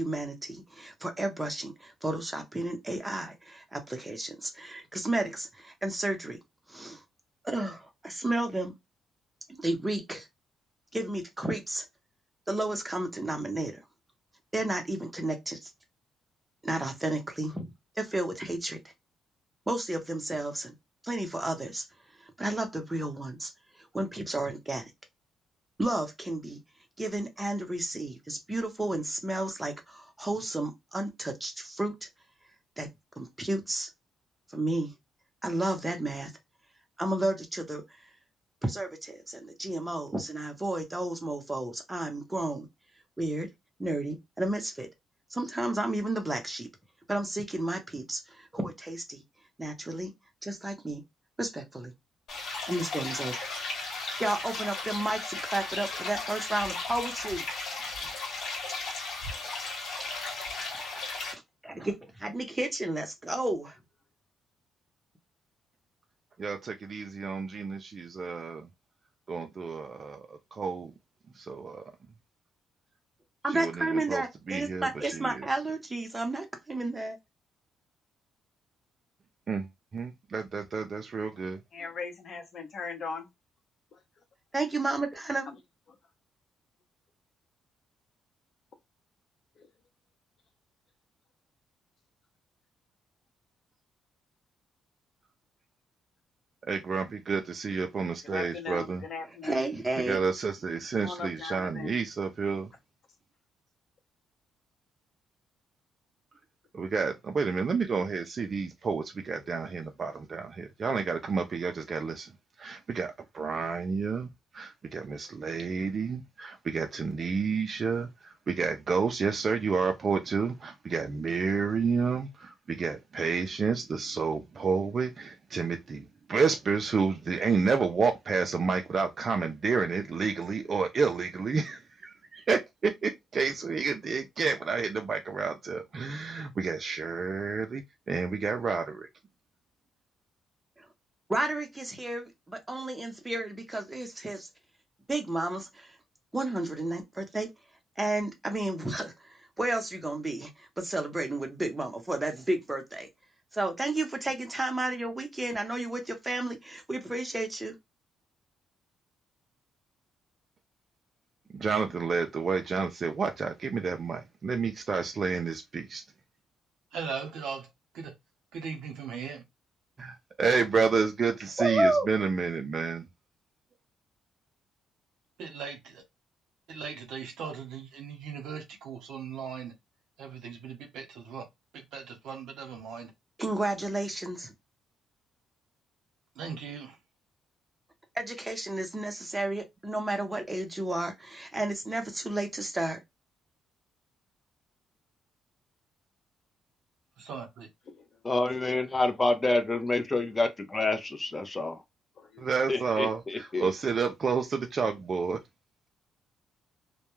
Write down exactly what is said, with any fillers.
humanity for airbrushing, photoshopping, and A I applications, cosmetics, and surgery. Ugh, I smell them. They reek, give me the creeps, the lowest common denominator. They're not even connected, not authentically. They're filled with hatred, mostly of themselves and plenty for others. But I love the real ones when peeps are organic. Love can be given and received. It's beautiful and smells like wholesome, untouched fruit that computes for me. I love that math. I'm allergic to the preservatives and the G M Os, and I avoid those mofos. I'm grown, weird, nerdy, and a misfit. Sometimes I'm even the black sheep, but I'm seeking my peeps who are tasty, naturally, just like me, respectfully. And this game is over. Y'all open up them mics and clap it up for that first round of poetry. Gotta get hot in the kitchen. Let's go. Y'all take it easy on Gina. She's uh going through a, a cold, so uh, I'm not claiming that. It's here, my, it's my allergies. I'm not claiming that. Mm-hmm. That, that that that's real good. Hand raising has been turned on. Thank you, Mama Donna. Hey, Grumpy, good to see you up on the stage, good brother. Good hey, hey. We got our sister essentially Shanice up here. We got, oh, wait a minute, let me go ahead and see these poets we got down here in the bottom down here. Y'all ain't got to come up here, y'all just got to listen. We got Abrania, we got Miss Lady, we got Tanisha, we got Ghost, yes sir, you are a poet too. We got Miriam, we got Patience, the soul poet, Timothy Whispers, who ain't never walked past a mic without commandeering it legally or illegally. Okay, so he did get without hitting the mic around too. We got Shirley and we got Roderick. Roderick is here, but only in spirit because it's his big mama's one hundred ninth birthday. And I mean, where else are you going to be but celebrating with Big Mama for that big birthday? So thank you for taking time out of your weekend. I know you're with your family. We appreciate you. Jonathan led the way. Jonathan said, watch out. Give me that mic. Let me start slaying this beast. Hello. Good old, good, good evening from here. Hey, brother. It's good to see Woo-hoo! you. It's been a minute, man. Bit late. Bit late today. Started in the university course online. Everything's been a bit better to run, bit better to run, but never mind. Congratulations. Thank you. Education is necessary no matter what age you are, and it's never too late to start. Precisely. Oh, you ain't hot about that. Just make sure you got your glasses. That's all. That's all. Or sit up close to the chalkboard.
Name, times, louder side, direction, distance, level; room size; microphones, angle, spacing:
voice 1, 0.0-6.4 6.7-7.0 7.4-8.7 9.6-10.3 10.9-11.8 12.5-13.8 14.5-15.7 16.6-17.7 18.0-18.8 19.7-20.7 21.0-21.8 22.4-23.5 23.9-24.9 25.8-26.6 27.0-32.1 32.8-32.9 33.2-33.9 34.5-34.9 35.4-36.3 37.0-38.0 38.6-42.7 43.2-43.5 43.8-44.9 45.3-46.7 47.1-49.2 49.6-50.1 50.4-51.0 51.4-51.9 52.7-53.4 54.2-57.4 61.6-63.8 73.4-77.2 84.5-85.5 99.4-100.2 141.3-144.5 145.1-146.0 146.3-147.5 148.0-153.1 153.5-157.7 171.6-172.1 183.4-184.5 188.1-193.0, right 2 dB, 15° right, 0.7 m, -32 dB
sound 1, 52.3-61.3, left 3 dB, 75° left, 1.1 m, -36 dB
voice 2, 66.4-68.7 69.3-70.9 71.3-71.8 73.5-75.5 79.5-81.6 96.7-99.0 100.0-102.7 106.7-112.3 112.6-139.1 161.5-166.0 170.0-173.1 202.4-205.4, right 5 dB, 45° right, 0.3 m, -30 dB
voice 3, 81.7-83.3 83.9-84.0 85.4-85.6 89.6-89.7 98.2-99.6 100.9-101.9 109.4-109.5 197.9-198.4 202.2-202.5, left 4 dB, 55° left, 0.8 m, -39 dB
voice 4, 166.9-167.7 167.9-168.1 168.5-169.4 175.4-176.0 176.7-179.7 180.2-181.5 181.7-183.1 186.3-187.0 197.2-197.7, right 6 dB, 85° right, 0.7 m, -39 dB
voice 5, 198.2-201.8 202.7-203.7, left 2 dB, 20° left, 0.5 m, -28 dB
2.2 x 2.1 x 3.0 m
cardioid pair, 90°, 0 cm